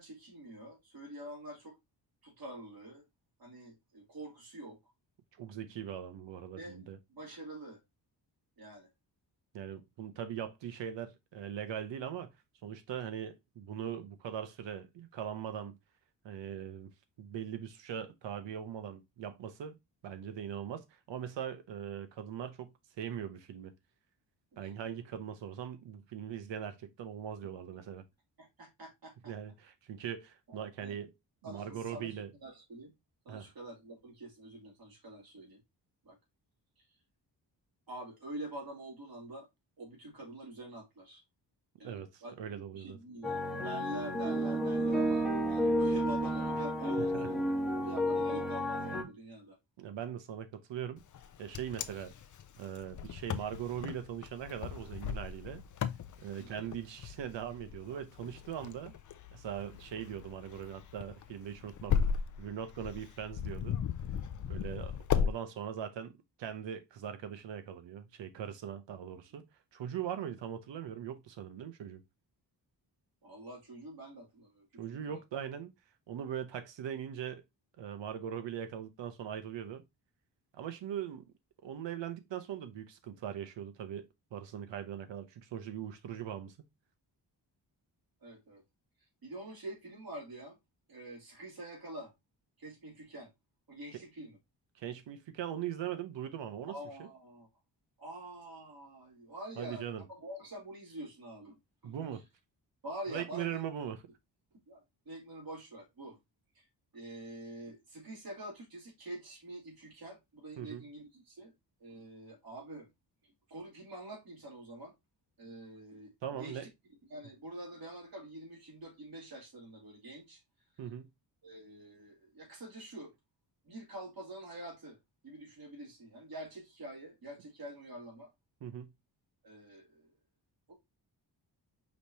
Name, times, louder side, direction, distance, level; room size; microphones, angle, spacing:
voice 1, 0.0-1.8 2.2-3.0 3.4-4.8 6.6-6.8 7.1-7.8 8.6-8.9 28.4-29.3 30.5-31.0 31.4-32.9 33.2-35.6 36.0-36.2 37.9-39.5 39.8-41.2 41.8-42.3 42.7-47.4 47.8-49.6 56.4-56.7 73.2-75.2 88.2-88.6 89.2-90.6 90.9-92.1 92.6-93.3 93.7-94.4 96.7-97.5 98.0-101.6 101.8-101.9 102.8-103.6 104.7-106.2 106.5-106.6 106.9-111.5 111.8-112.9 113.5-114.9 115.4-116.1 116.4-116.7 117.1-120.4 121.4-123.1 123.6-125.0 125.2-128.3 129.4-130.1 130.7-130.8, right 1 dB, 55° right, 2.7 m, -46 dB
voice 2, 5.4-7.0 9.5-12.3 12.6-15.8 16.2-16.9 17.2-19.8 20.0-22.7 23.0-23.7 24.6-28.0 29.2-31.1 31.4-32.3 33.3-33.5 41.8-43.0 47.1-47.3 49.8-51.0 51.4-52.1 52.6-55.6 56.2-58.9 59.3-62.0 62.4-63.8 64.5-66.1 66.4-69.5 69.7-72.0 74.8-75.7 76.1-77.4 77.8-79.8 80.5-81.2 81.6-86.5 93.9-94.0 94.8-96.7 97.0-97.1 99.6-100.1 101.8-102.2 103.1-104.0 110.6-110.8 116.2-116.7 120.8-121.1 128.6-128.9, right 9 dB, 90° right, 0.8 m, -40 dB
sound 1, 43.2-49.0, equal, ahead, 1.1 m, -31 dB
Wind, 51.1-65.3, left 7 dB, 45° left, 0.4 m, -36 dB
5.1 x 3.1 x 2.7 m
wide cardioid pair, 130°, 42 cm